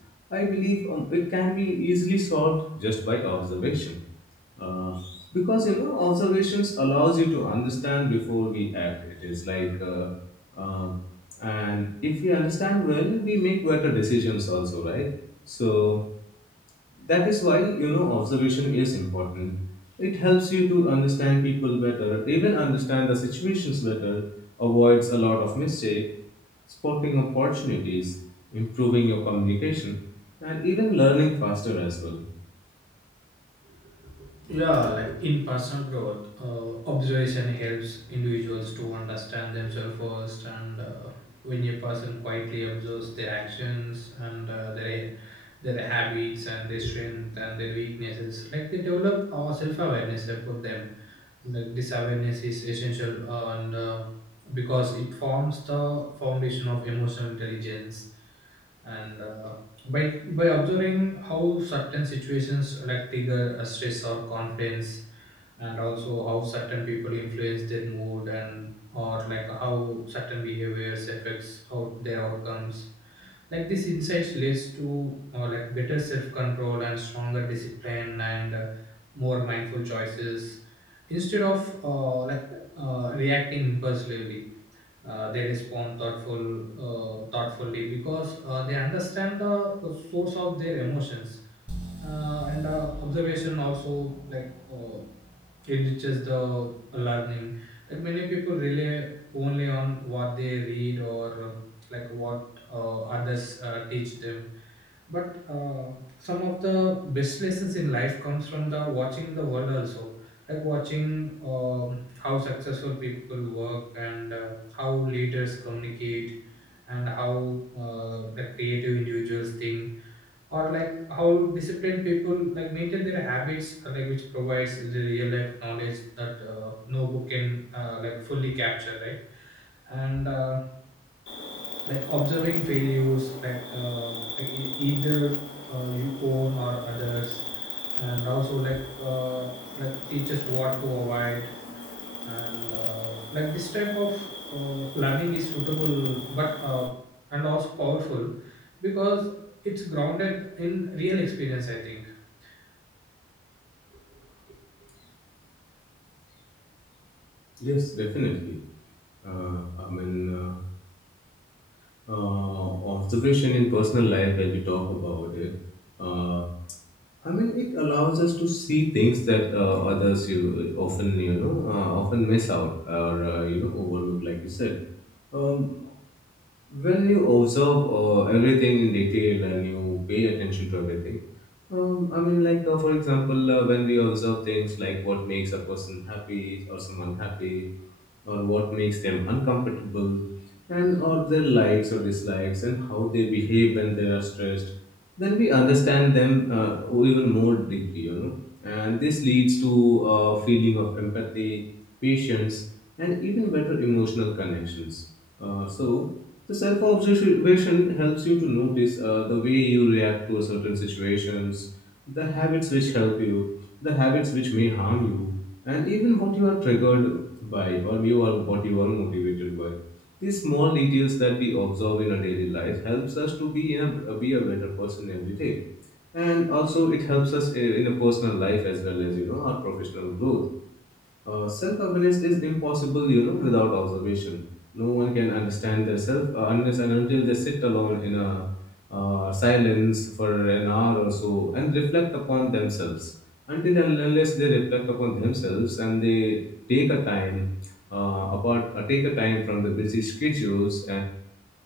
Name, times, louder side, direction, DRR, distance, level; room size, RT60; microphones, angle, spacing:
voice 1, 0.3-3.9 4.6-10.1 10.6-10.9 11.4-15.1 15.5-16.0 17.0-19.5 20.0-24.2 24.6-26.1 26.8-28.1 28.5-29.9 30.4-32.2 157.6-158.6 159.2-160.6 162.1-165.5 166.0-166.5 167.2-174.8 175.3-175.7 176.7-181.2 181.7-187.6 188.2-190.2 190.7-194.6 195.2-198.3 198.6-201.6 202.0-202.6 203.0-205.0 205.4-206.1 206.5-211.6 212.1-213.4 213.8-215.3 215.6-219.8 220.2-225.6 226.1-230.4 231.3-234.4 234.7-238.4 238.9-243.1 243.5-246.4 246.7-247.5 247.9-251.0, left 1 dB, 55° left, 1 dB, 0.7 m, -24 dB
voice 2, 34.2-41.1 41.4-54.0 54.4-58.0 58.8-59.5 59.8-78.6 79.1-80.5 81.1-84.4 85.0-91.4 92.0-95.0 95.6-101.6 101.9-102.4 102.7-104.4 105.1-110.1 110.5-116.2 116.9-120.1 120.5-130.6 131.8-135.4 135.7-139.5 139.7-141.8 142.2-146.9 147.3-149.3 149.6-152.1 152.4-152.5, equal, 70° right, -4 dB, 1.5 m, -29 dB
sound 1, 91.7-95.6, right 1 dB, 10° right, 0.8 m, -40 dB
Cricket, 131.3-146.9, left 5 dB, 80° left, 0.8 m, -36 dB
4.2 x 2.7 x 3.0 m, 0.70 s
head